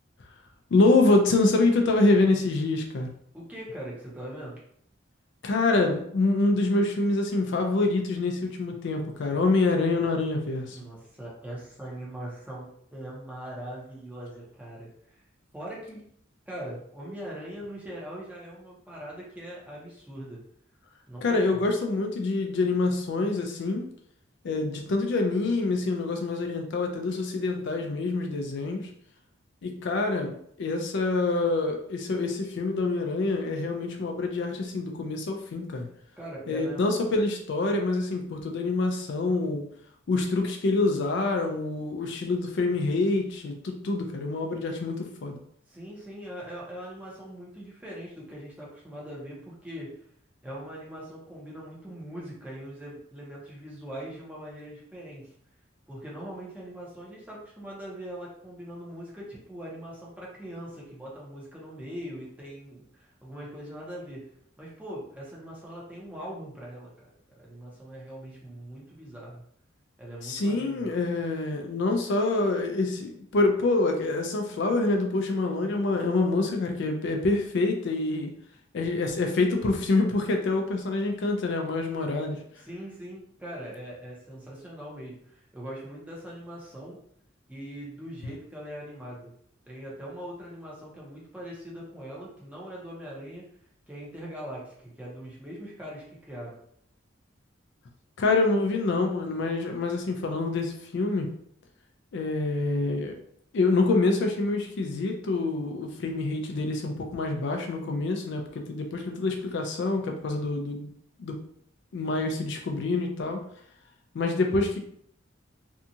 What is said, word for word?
Louva, você não sabe o que eu tava revendo esses dias, cara. O que, cara, que você tá vendo? Cara, um, um dos meus filmes, assim, favoritos nesse último tempo, cara. Homem-Aranha no Aranha-Verso. Nossa, essa animação é maravilhosa, cara. Fora que, cara, Homem-Aranha no geral já é uma parada que é absurda. Não Cara, eu tem. gosto muito de, de animações, assim, é, de tanto de anime, assim, um negócio mais oriental, até dos ocidentais mesmo, os desenhos. E, cara, essa, esse, esse filme do Homem-Aranha é realmente uma obra de arte, assim, do começo ao fim, cara. Cara, É, ela. não só pela história, mas, assim, por toda a animação, o- os truques que ele usaram, o, o estilo do frame rate, tu- tudo, cara. É uma obra de arte muito foda. Sim, sim, é, é é uma animação muito diferente do que a gente está acostumado a ver, porque é uma animação que combina muito música e os e- elementos visuais de uma maneira diferente. Porque normalmente a animação a gente está acostumado a ver ela combinando música, tipo animação para criança, que bota música no meio e tem algumas coisas nada a ver. Mas, pô, essa animação ela tem um álbum para ela, cara. A animação é realmente muito bizarra. Ela é muito Sim, maneira. é, não só esse. Por, pô, a Sunflower, né, do Post Malone é uma, é uma música, cara, que é, é perfeita e é, é, é feito pro filme porque até o personagem canta, né? O Miles Morales. Sim, sim, cara, é, é sensacional mesmo. Eu gosto muito dessa animação e do jeito que ela é animada. Tem até uma outra animação que é muito parecida com ela, que não é do Homem-Aranha, que é Intergaláctica, que é dos mesmos caras que criaram. Cara, eu não vi não, mano, mas, mas assim, falando desse filme, é, eu no começo eu achei meio esquisito o o frame rate dele ser um pouco mais baixo no começo, né? Porque tem- depois tem toda a explicação, que é por causa do, do, do Myers se descobrindo e tal. Mas depois que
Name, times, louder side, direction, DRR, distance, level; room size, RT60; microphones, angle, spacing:
voice 1, 0.7-3.1 5.4-10.8 21.2-23.9 24.4-28.9 29.6-35.9 36.5-39.6 40.1-45.4 70.2-78.3 78.7-82.4 98.2-101.3 102.1-103.1 103.5-110.9 111.2-111.4 111.9-113.4 114.1-114.8, left 3 dB, 65° left, 3 dB, 0.4 m, -26 dB
voice 2, 3.3-4.6 10.7-15.2 15.5-16.0 16.5-20.4 21.1-21.6 36.2-36.8 45.7-50.0 50.4-55.3 55.9-64.3 64.6-69.4 70.0-70.9 82.6-87.0 87.5-89.3 89.7-93.4 93.9-96.6, right 1 dB, 10° right, -5 dB, 0.8 m, -41 dB
2.7 x 2.3 x 2.6 m, 0.66 s
head